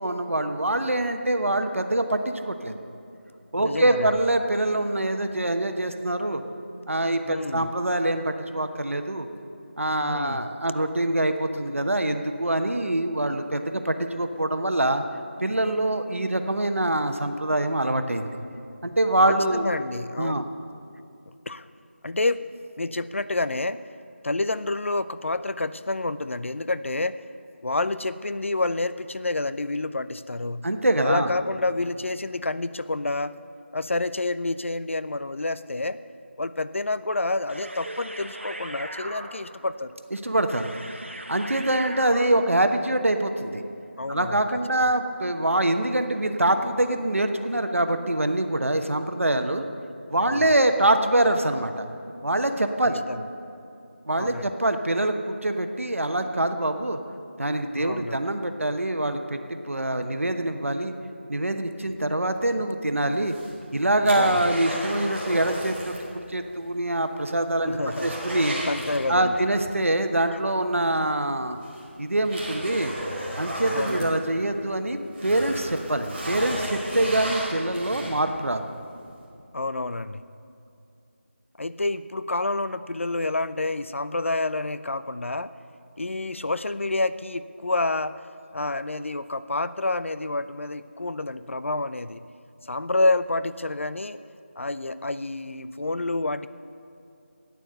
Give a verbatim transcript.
ఉన్నవాళ్ళు వాళ్ళు ఏంటంటే వాళ్ళు పెద్దగా పట్టించుకోవట్లేదు. ఓకే పర్లే పిల్లలు ఉన్న ఏదో ఎంజాయ్ చేస్తున్నారు, ఈ పెద్ద సాంప్రదాయాలు ఏం పట్టించుకోక్కర్లేదు, రొటీన్గా అయిపోతుంది కదా ఎందుకు అని వాళ్ళు పెద్దగా పట్టించుకోకపోవడం వల్ల పిల్లల్లో ఈ రకమైన సంప్రదాయం అలవాటైంది. అంటే వాళ్ళు అండి అంటే మీరు చెప్పినట్టుగానే తల్లిదండ్రులు ఒక పాత్ర ఖచ్చితంగా ఉంటుందండి. ఎందుకంటే వాళ్ళు చెప్పింది వాళ్ళు నేర్పించిందే కదండి వీళ్ళు పాటిస్తారు. అంతే కదా. అలా కాకుండా వీళ్ళు చేసింది ఖండించకుండా సరే చేయండి చేయండి అని మనం వదిలేస్తే వాళ్ళు పెద్దయినా కూడా అదే తప్పని తెలుసుకోకుండా చేయడానికి ఇష్టపడతారు ఇష్టపడతారు అంచేత అంటే అది ఒక హ్యాబిట్యూట్ అయిపోతుంది. అలా కాకుండా వా ఎందుకంటే వీళ్ళ తాతల దగ్గర నేర్చుకున్నారు కాబట్టి ఇవన్నీ కూడా ఈ సాంప్రదాయాలు వాళ్ళే టార్చ్ బేరర్స్ అనమాట. వాళ్ళే చెప్పాలి వాళ్ళే చెప్పాలి పిల్లలకు కూర్చోబెట్టి అలా కాదు బాబు, దానికి దేవుడికి దండం పెట్టాలి, వాళ్ళకి పెట్టి నివేదన ఇవ్వాలి, నివేదన ఇచ్చిన తర్వాతే నువ్వు తినాలి, ఇలాగా ఇష్టమైనట్టు ఎడ చేతులు కుడి చేతుకుని ఆ ప్రసాదాలను పట్టేసుకుని తినేస్తే దాంట్లో ఉన్న ఇదేముంటుంది, అంచేత మీరు అలా చెయ్యొద్దు అని పేరెంట్స్ చెప్పాలి. పేరెంట్స్ చెప్తే కానీ పిల్లల్లో మార్పు రాదు. అవునవునండి. అయితే ఇప్పుడు కాలంలో ఉన్న పిల్లలు ఎలా అంటే ఈ సాంప్రదాయాలు అనేవి కాకుండా ఈ సోషల్ మీడియాకి ఎక్కువ అనేది ఒక పాత్ర అనేది వాటి మీద ఎక్కువ ఉంటుందండి, ప్రభావం అనేది. సాంప్రదాయాలు పాటించారు కానీ ఈ ఫోన్లు వాటి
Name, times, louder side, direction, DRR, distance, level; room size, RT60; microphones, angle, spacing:
voice 1, 0.0-2.7 3.5-6.4 6.9-9.3 9.8-15.0 15.4-18.4 18.8-19.7 20.2-20.5 30.6-31.3 40.2-40.7 41.3-43.6 44.1-49.6 50.1-51.9 52.2-53.0 54.1-57.0 57.4-59.4 59.7-60.9 61.3-63.3 63.7-65.9 66.3-68.6 69.1-71.6 72.0-72.9 73.4-78.6, right 1 dB, 90° right, 7 dB, 1.1 m, -24 dB
voice 2, 3.6-4.1 7.3-7.7 10.0-10.5 19.3-20.4 21.5-21.7 22.0-22.4 22.8-23.8 24.2-27.2 27.6-30.7 31.0-33.4 33.7-36.0 36.4-39.9 44.0-44.6 50.2-50.5 53.1-53.2 54.1-54.4 57.8-58.2 64.1-64.4 67.6-68.2 68.6-69.4 70.3-70.4 73.7-74.1 79.5-80.2 81.6-85.5 86.0-88.2 88.5-92.2 92.6-94.2 94.6-96.5, left 2 dB, 75° left, 14 dB, 0.5 m, -28 dB
sound 1, 37.4-42.6, right 1 dB, 65° right, 1.4 m, -39 dB
sound 2, 63.1-66.1 66.4-66.5 67.0-67.1 67.4-69.5 70.9-71.0 71.6-74.7 75.1-78.4 78.9-79.0, equal, 5° right, 1.1 m, -34 dB
13.0 x 9.2 x 6.6 m, 2.6 s
figure-of-eight pair, 175°, 7 cm